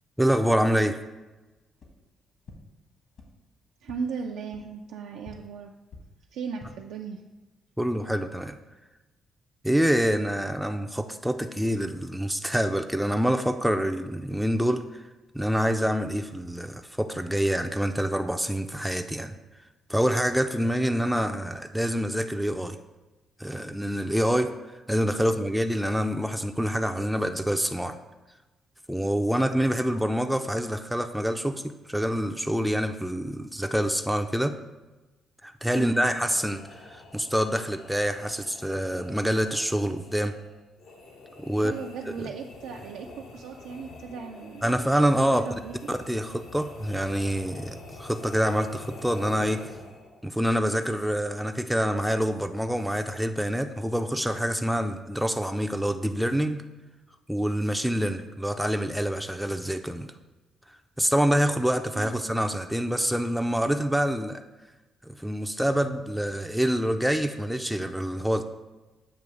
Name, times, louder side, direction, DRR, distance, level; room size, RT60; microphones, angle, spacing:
voice 1, 0.2-1.0 7.8-8.6 9.6-15.0 15.3-19.3 19.9-22.8 23.4-24.5 24.9-28.0 28.9-34.6 35.4-40.4 41.4-41.7 44.6-45.5 45.9-49.7 50.2-56.6 57.3-60.1 61.0-64.4 65.1-68.4, equal, ahead, 6 dB, 0.3 m, -26 dB
sound 1, 1.8-1.9 2.4-2.5 3.1-3.2 3.8-3.9 4.5-4.6 5.2-5.3 5.9-6.0 6.4-6.7, left 4 dB, 55° left, 1.2 m, -46 dB
voice 2, 3.8-5.7 6.3-7.2 35.8-36.1 41.5-44.8 45.4-45.8 58.0-58.2 61.9-62.6, right 6 dB, 90° right, 1 dB, 0.4 m, -37 dB
sound 2, 35.7-50.2, left 2 dB, 85° left, 1.0 m, -46 dB
7.6 x 2.8 x 5.3 m, 1.1 s
cardioid pair, 90°, 0 cm